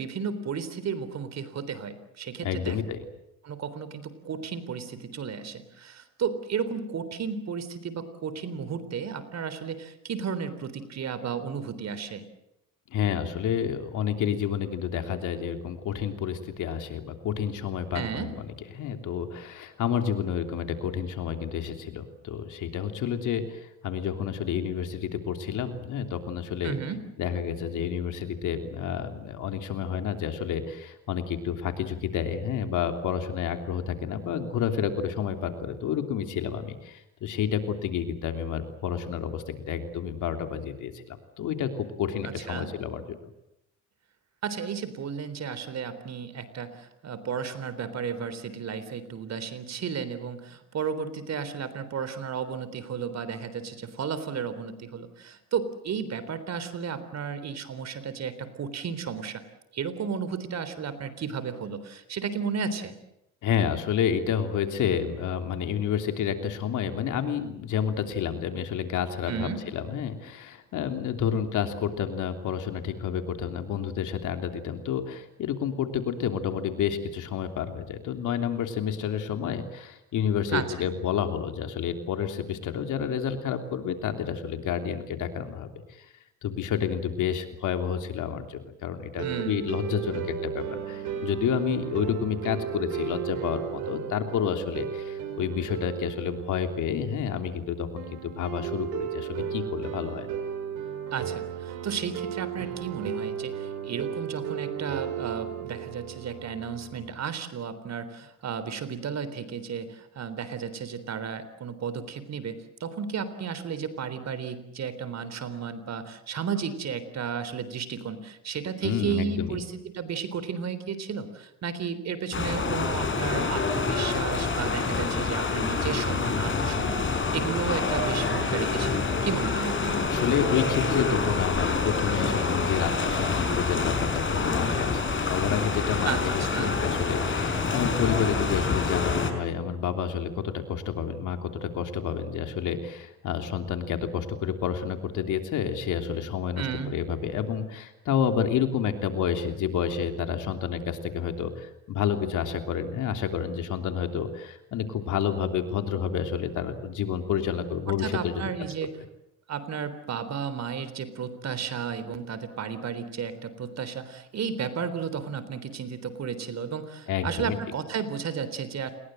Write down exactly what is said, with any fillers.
বিভিন্ন পরিস্থিতির মুখোমুখি হতে হয়। সেক্ষেত্রে একদমই দেখা তাই। কখনো, কখনো কিন্তু কঠিন পরিস্থিতি চলে আসে। তো এরকম কঠিন পরিস্থিতি বা কঠিন মুহূর্তে আপনার আসলে কি ধরনের প্রতিক্রিয়া বা অনুভূতি আসে? হ্যাঁ, আসলে অনেকেরই জীবনে কিন্তু দেখা যায় যে এরকম কঠিন পরিস্থিতি আসে বা কঠিন সময় পার হ্যাঁ, করেন অনেকে। হ্যাঁ? তো আমার জীবনেও এরকম একটা কঠিন সময় কিন্তু এসেছিল। তো সেইটা হচ্ছে হলো যে আমি যখন আসলে ইউনিভার্সিটিতে পড়ছিলাম, হ্যাঁ? তখন আসলে হু, হু। দেখা গেছে যে ইউনিভার্সিটিতে আ অনেক সময় হয় না যে আসলে অনেকে একটু ফাঁকি-ঝুঁকি দেয়, হ্যাঁ? বা পড়াশোনায় আগ্রহ থাকে না বা ঘোরাফেরা করে সময় পার করে। তো ওইরকমই ছিলাম আমি। তো সেইটা করতে গিয়ে কিন্তু আমি আমার পড়াশোনার অবস্থা কিন্তু একদমই বারোটা বাজিয়ে দিয়েছিলাম। তো ওইটা খুব কঠিন একটা আচ্ছা। সময় ছিল আমার জন্য। আচ্ছা, এই যে বললেন যে আসলে আপনি একটা আ পড়াশোনার ব্যাপারে ভার্সিটি লাইফে একটু উদাসীন ছিলেন এবং পরবর্তীতে আসলে আপনার পড়াশোনার অবনতি হলো বা দেখা যাচ্ছে যে ফলাফলের অবনতি হলো। তো এই ব্যাপারটা আসলে আপনার এই সমস্যাটা যে একটা কঠিন সমস্যা, এরকম অনুভূতিটা আসলে আপনার কিভাবে হলো? সেটা কি মনে আছে? হ্যাঁ, আসলে এটা হয়েছে আ মানে ইউনিভার্সিটির একটা সময় মানে আমি যেমনটা ছিলাম যে আমি আসলে গা ছাড়া হুম, ভাব ছিলাম, হ্যাঁ? আ ধরুন ক্লাস করতাম না, পড়াশোনা ঠিকভাবে করতাম না, বন্ধুদের সাথে আড্ডা দিতাম। তো এরকম করতে, করতে মোটামুটি বেশ কিছু সময় পার হয়ে যায়। তো নয় নাম্বার সেমিস্টারের সময় ইউনিভার্সিটি আচ্ছা। থেকে বলা হলো যে আসলে এর পরের সেমিস্টারেও যারা রেজাল্ট খারাপ করবে তাদের আসলে গার্ডিয়ানকে ডাকানো হবে। তো বিষয়টা কিন্তু বেশ ভয়াবহ ছিল আমার জন্য। কারণ এটা হুম, খুবই লজ্জাজনক একটা ব্যাপার। যদিও আমি ঐরকমই কাজ করেছি লজ্জা পাওয়ার মতো। তারপরও আসলে ওই বিষয়টাকে আসলে ভয় পেয়ে, হ্যাঁ? আমি কিন্তু তখন কিন্তু ভাবা শুরু করি যে আসলে কি করলে ভালো হয়? আচ্ছা। তো সেই ক্ষেত্রে আপনার কি মনে হয় যে এরকম যখন একটা আ দেখা যাচ্ছে যে একটা অ্যানাউন্সমেন্ট আসলো আপনার আ বিশ্ববিদ্যালয় থেকে যে আ দেখা যাচ্ছে যে তারা কোনো পদক্ষেপ নিবে, তখন কি আপনি আসলে এই যে পারিবারিক যে একটা মান-সম্মান বা সামাজিক যে একটা আসলে দৃষ্টিকোণ, সেটা হুম, থেকেই একদমই। পরিস্থিতিটা বেশি কঠিন হয়ে গিয়েছিল? নাকি এর পেছনে কোনো আপনার আত্মবিশ্বাস বা দেখা যাচ্ছে যে আপনার নিজের সম্মান, আত্মসম্মান এগুলোও একটা বেশ ভূমিকা রেখেছিল? কি মনে হয়? আসলে ওই ক্ষেত্রে তখন আমার প্রথম এ আসলে নিজের আত্মসম্মান বোধের ব্যাপারটা কিন্তু মাথায় আসে। সবার আগে যেটা মাথায় আচ্ছা, এসেছিল আচ্ছা। যে আসলে আমার পরিবারে যদি আসলে জানানো হয়, আমার বাবা আসলে কতটা কষ্ট পাবেন, মা কতটা কষ্ট পাবেন যে আসলে আ সন্তানকে এত কষ্ট করে পড়াশোনা করতে দিয়েছে, সে আসলে সময় নষ্ট হুম। করে এভাবে এবং তাও আবার এরকম একটা বয়সে, যে বয়সে তারা সন্তানের কাছ থেকে হয়তো ভালো কিছু আশা করেন, হ্যাঁ? আশা করেন যে সন্তান হয়তো মানে খুব ভালোভাবে, ভদ্রভাবে আসলে তার জীবন পরিচালনা করবে, অর্থাৎ ভবিষ্যতের জন্য আপনার এই কাজ যে করবে। আপনার বাবা-মায়ের যে প্রত্যাশা এবং তাদের পারিবারিক যে একটা প্রত্যাশা, এই ব্যাপারগুলো তখন আপনাকে চিন্তিত করেছিল এবং আসলে একদমই আপনার ঠিক। কথায় বোঝা যাচ্ছে যে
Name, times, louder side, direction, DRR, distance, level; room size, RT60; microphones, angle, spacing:
voice 1, 0.0-2.8 3.4-12.3 17.9-18.3 26.6-27.0 42.2-42.7 44.4-59.4 59.7-62.9 69.3-69.6 80.5-80.9 89.2-89.7 101.1-130.0 136.1-136.7 146.6-146.9 157.9-158.9 159.5-168.9, right 6 dB, 60° right, 13 dB, 3.7 m, -33 dB
voice 2, 2.4-3.0 12.9-18.3 18.7-26.7 27.2-43.2 63.4-85.7 86.4-100.3 118.8-119.6 130.1-158.5 167.1-167.6, left 8 dB, 80° left, 7 dB, 3.3 m, -29 dB
sound 1, 89.1-107.1, right 8 dB, 85° right, 6.1 m, -35 dB
sound 2, 122.3-139.3, left 4 dB, 40° left, 4.9 m, -27 dB
29.5 x 21.5 x 7.8 m, 0.84 s
cardioid pair, 90°, 30 cm